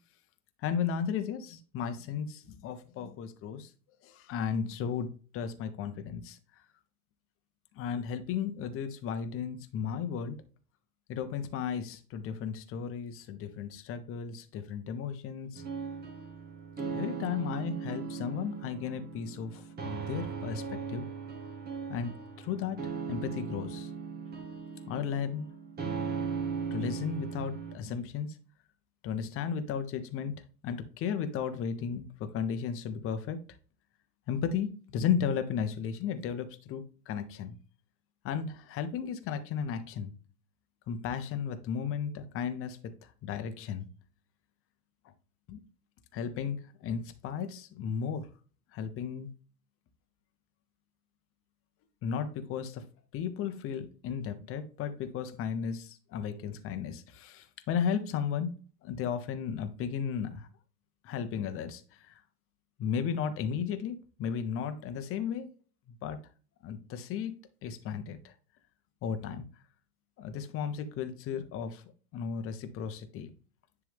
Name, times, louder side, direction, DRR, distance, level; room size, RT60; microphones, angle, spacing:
voice 1, 0.6-3.7 4.0-5.1 5.3-6.4 7.7-10.4 11.1-15.6 16.9-21.0 21.9-23.9 24.9-25.5 26.7-28.4 29.0-33.4 34.3-37.6 38.2-40.1 40.9-43.9 45.5-45.6 46.1-48.3 48.7-49.3 52.0-52.8 53.1-58.5 58.8-60.5 61.0-62.2 62.8-65.5 66.0-66.2 66.6-67.3 67.6-68.3 69.0-69.4 70.2-71.8 72.1-73.3, left 7 dB, 25° left, 9 dB, 0.9 m, -34 dB
sound 1, 15.6-27.7, right 6 dB, 20° right, 1.4 m, -38 dB
10.0 x 3.6 x 3.5 m, 0.39 s
figure-of-eight pair, 95°, 49 cm